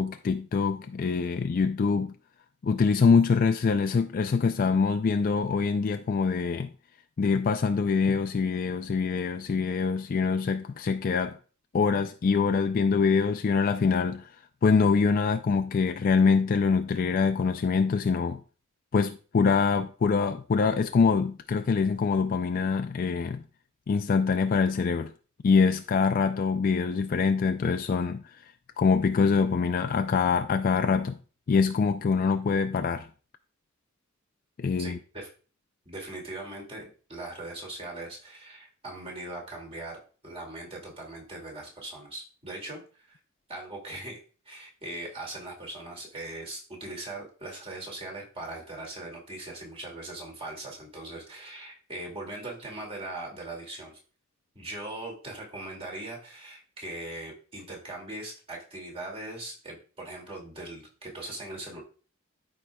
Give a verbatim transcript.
TikTok, eh, YouTube. Utilizo mucho redes sociales, eso, eso que estamos viendo hoy en día como de, de ir pasando videos y videos y videos y videos y uno se, se queda horas y horas viendo videos y uno a la final pues no vio nada como que realmente lo nutriera de conocimiento, sino pues pura, pura, pura, es como, creo que le dicen como dopamina eh, instantánea para el cerebro y es cada rato videos diferentes, entonces son como picos de dopamina a cada, a cada rato y es como que uno no puede parar. Eh, Sí, def- definitivamente las redes sociales han venido a cambiar la mente totalmente de las personas. De hecho, algo que eh, hacen las personas es utilizar las redes sociales para enterarse de noticias y muchas veces son falsas. Entonces, eh, volviendo al tema de la, de la adicción, yo te recomendaría que intercambies actividades, eh, por ejemplo, del que tú haces en el celular.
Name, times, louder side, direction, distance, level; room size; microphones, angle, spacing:
voice 1, 0.0-2.1 2.6-6.7 7.2-11.4 11.7-14.3 14.6-18.4 18.9-23.4 23.9-25.1 25.4-28.4 28.8-31.2 31.5-33.1 34.6-35.0, left 5 dB, 40° left, 0.3 m, -24 dB
voice 2, 34.8-35.3 35.9-43.2 43.5-54.0 54.5-61.8, right 2 dB, 30° right, 2.3 m, -40 dB
13.0 x 4.8 x 2.3 m
head